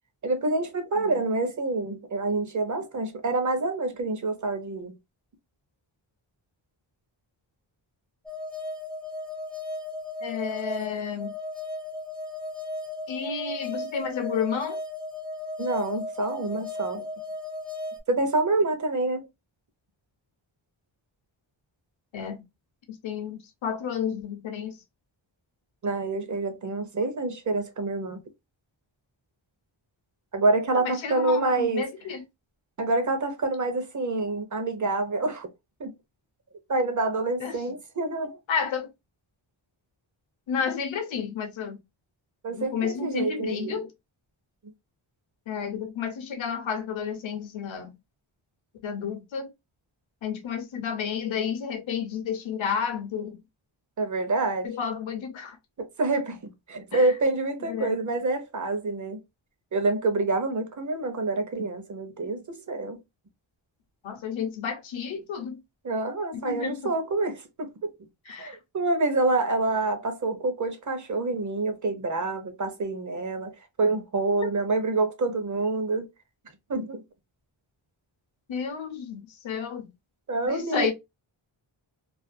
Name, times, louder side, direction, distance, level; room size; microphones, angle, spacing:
voice 1, 0.2-4.9 15.6-17.1 18.1-19.3 25.8-28.2 30.3-31.8 32.8-35.5 35.8-35.9 36.7-38.4 42.4-43.8 54.0-54.7 55.8-56.4 56.7-59.2 59.7-63.0 65.8-67.4 68.3-73.5 73.8-76.1 76.7-77.0 80.3-80.9, right 2 dB, 40° right, 0.6 m, -27 dB
sound 1, 8.3-18.0, left 2 dB, 5° left, 0.4 m, -35 dB
voice 2, 10.2-11.3 13.1-14.8 22.1-22.4 23.0-24.8 30.8-32.2 37.4-37.6 38.5-38.9 40.5-41.8 42.6-43.9 45.5-47.9 48.8-49.5 50.2-53.4 54.6-55.6 56.9-57.1 57.6-58.0 64.0-65.6 66.3-66.9 68.3-68.6 74.4-74.5 78.5-79.9 80.4-80.9, left 7 dB, 75° left, 0.7 m, -31 dB
2.5 x 2.2 x 2.5 m
wide cardioid pair, 125°, 47 cm